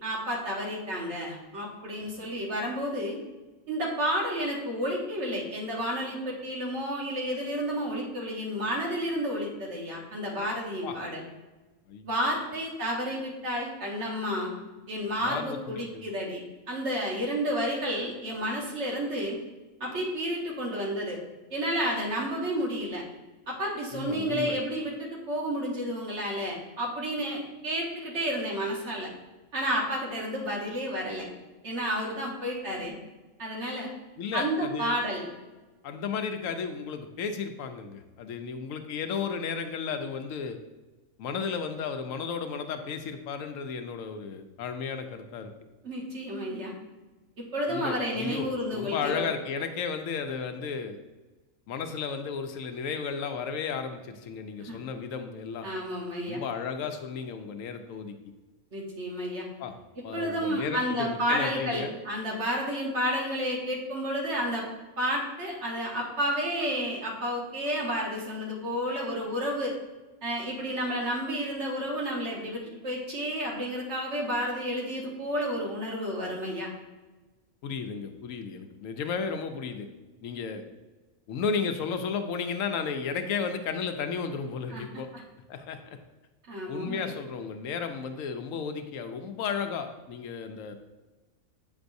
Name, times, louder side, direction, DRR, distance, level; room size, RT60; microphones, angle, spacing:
voice 1, 0.0-3.2 3.7-11.2 12.0-14.5 14.9-19.4 19.8-21.2 21.5-23.0 23.5-29.1 29.5-31.3 31.6-32.9 33.4-33.9 34.3-35.3 45.8-46.7 47.4-49.3 54.6-54.8 55.6-56.4 58.7-59.5 60.1-64.6 65.0-69.7 70.2-76.7 84.7-85.2 86.5-87.1, equal, 55° right, -2 dB, 1.4 m, -31 dB
voice 2, 15.2-16.1 23.9-24.6 34.2-35.0 35.8-40.6 41.2-45.5 47.7-51.0 51.7-55.7 56.3-58.1 59.6-59.8 60.0-61.9 77.6-79.9 80.2-80.6 81.3-85.1 85.5-86.0 86.7-90.8, left 6 dB, 80° left, 7 dB, 1.0 m, -34 dB
8.0 x 5.3 x 2.6 m, 1.2 s
omnidirectional pair, 1.4 m